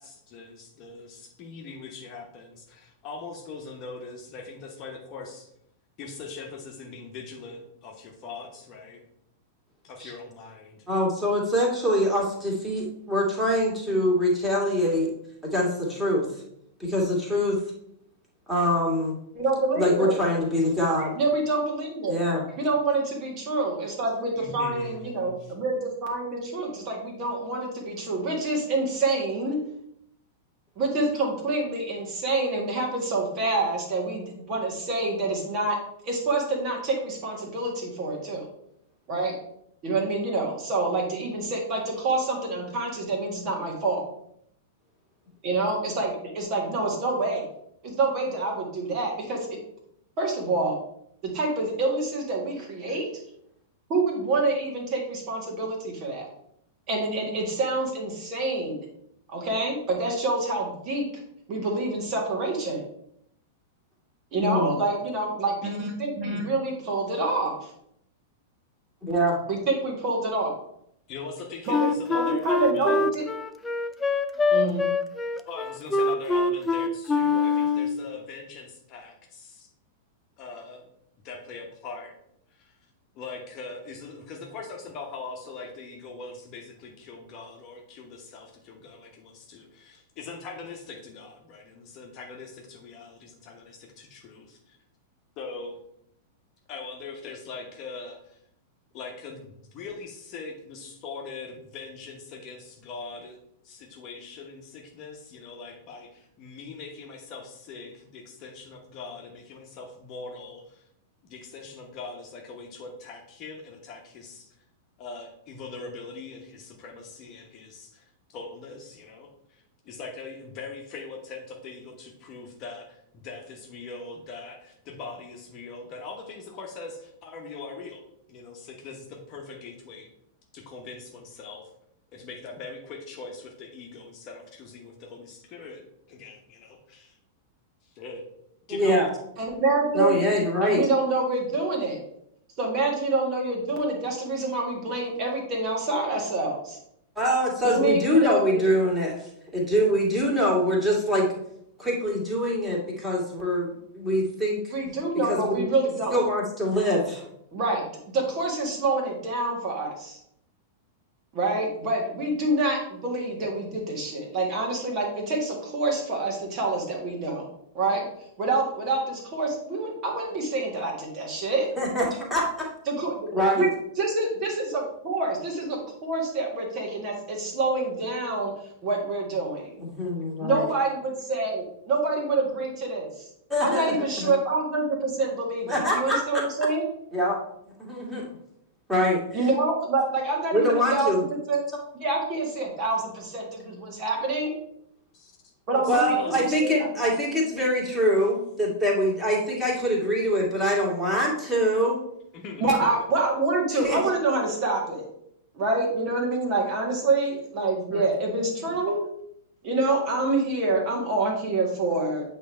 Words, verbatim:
is the speed in which it happens almost goes unnoticed. I think that's why the Course gives such emphasis in being vigilant of your thoughts, right? Of your own mind. Oh, so it's actually us defeat, we're trying to retaliate against the truth, because the truth, um, like we're trying to be the God. Yeah, we don't believe it. Yeah. We don't want it to be true. It's like we're defining, you know, we're defining the truth. It's like we don't want it to be true, which is insane. Which is completely insane, and it happens so fast that we want to say that it's not, it's for us to not take responsibility for it too, right? You know what I mean? You know, so like to even say, like to call something unconscious, that means it's not my fault. You know, it's like, it's like, no, it's no way. There's no way that I would do that, because it, first of all, the type of illnesses that we create, who would want to even take responsibility for that? And, and it sounds insane. Okay, but that shows how deep we believe in separation. You know, like, you know, like we think we really pulled it off. Yeah. We think we pulled it off. You know what's the thing is another element. Mm-hmm. Oh, I was going to say another element there too. I think there's the vengeance pacts uh, that play a part. Like, uh, is it, because the Course talks about how also like the ego wants to basically kill God or kill the self to kill God, like it wants to. It's antagonistic to God, right? It's antagonistic to reality. It's antagonistic to truth. So I wonder if there's like a, like a really sick, distorted vengeance against God situation in sickness. You know, like by me making myself sick, the extension of God, and making myself mortal. The extension of God is like a way to attack him and attack his uh, invulnerability and his supremacy and his totalness, you know? It's like a very frail attempt of the ego to prove that death is real, that the body is real, that all the things the Course says are real are real. You know, sickness is the perfect gateway to convince oneself and to make that very quick choice with the ego instead of choosing with the Holy Spirit again, you know? Yeah. Yeah. And imagine, oh, yeah, you're right. We don't know we're doing it. So imagine you don't know you're doing it. That's the reason why we blame everything outside ourselves. Well, it says we, we do know we're doing it. It do we do know we're just like quickly doing it because we're we think we do know, but we really don't. Still wants to live. Right. The Course is slowing it down for us. Right? But we do not believe that we did this shit. Like honestly, like it takes a Course for us to tell us that we know. Right? Without without this Course, we would I wouldn't be saying that I did that shit. the, right. This is this is a Course. This is a Course that we're taking that's it's slowing down what we're doing. Mm-hmm, right. Nobody would say, nobody would agree to this. I'm not even sure if I one hundred percent believe it. You understand what I'm saying? Yeah. Right. You know, like, like I'm not we even a thousand percent. Yeah, I can't say a thousand percent this is what's happening. Well, I think it. I think it's very true that, that we. I think I could agree to it, but I don't want to. Well, I, well, I want to. I want to know how to stop it, right? You know what I mean? Like honestly, like yeah, if it's true, you know, I'm here. I'm all here for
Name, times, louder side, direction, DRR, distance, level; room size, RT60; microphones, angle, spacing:
voice 1, 0.0-5.5 6.0-9.0 9.8-10.9 24.3-25.5 71.1-73.0 75.4-79.7 80.4-80.9 81.2-82.1 82.5-82.8 83.1-94.8 95.4-95.8 96.7-98.4 98.9-103.4 103.6-110.9 111.2-114.5 115.0-128.0 128.3-130.1 130.5-131.7 132.1-137.2 137.8-138.3 138.7-139.1 195.1-195.3 195.7-196.5 202.3-202.9, left 4 dB, 35° left, 1 dB, 1.1 m, -41 dB
voice 2, 10.9-15.1 15.4-16.3 16.8-17.6 18.5-19.1 19.8-21.2 22.1-22.5 64.4-64.7 69.0-69.4 138.7-139.1 139.9-140.9 147.2-151.3 151.8-154.6 155.3-155.6 156.1-157.2 171.8-172.7 173.3-173.7 179.8-180.7 183.5-184.3 185.7-186.4 187.1-187.4 187.8-188.3 188.9-189.2 190.5-191.2 195.9-202.0 203.7-204.0 207.9-208.0, equal, 5° right, -4 dB, 2.2 m, -24 dB
voice 3, 19.4-20.2 21.1-22.2 22.6-29.6 30.8-35.8 36.0-38.5 39.1-39.3 39.8-44.0 45.4-47.5 47.8-49.6 50.2-50.8 51.2-53.1 53.9-56.3 56.9-58.9 59.3-61.1 61.5-62.8 64.3-67.7 69.5-70.5 71.7-71.9 72.1-73.2 74.5-74.8 139.4-140.2 140.6-142.0 142.6-146.8 147.6-148.6 154.7-156.2 157.5-160.2 161.3-167.5 167.7-168.0 168.4-171.7 172.9-173.3 173.5-173.7 174.0-178.5 178.8-179.7 180.4-183.3 183.6-186.8 189.3-191.1 191.5-191.6 192.0-194.5 195.7-196.9 202.6-205.1 205.5-209.0 209.6-212.2, right 2 dB, 35° right, -1 dB, 1.8 m, -27 dB
Wind instrument woodwind instrument, 71.7-78.0, left 4 dB, 10° left, 0.4 m, -24 dB
8.4 x 3.3 x 4.4 m, 0.73 s
figure-of-eight pair, 95°, 0 cm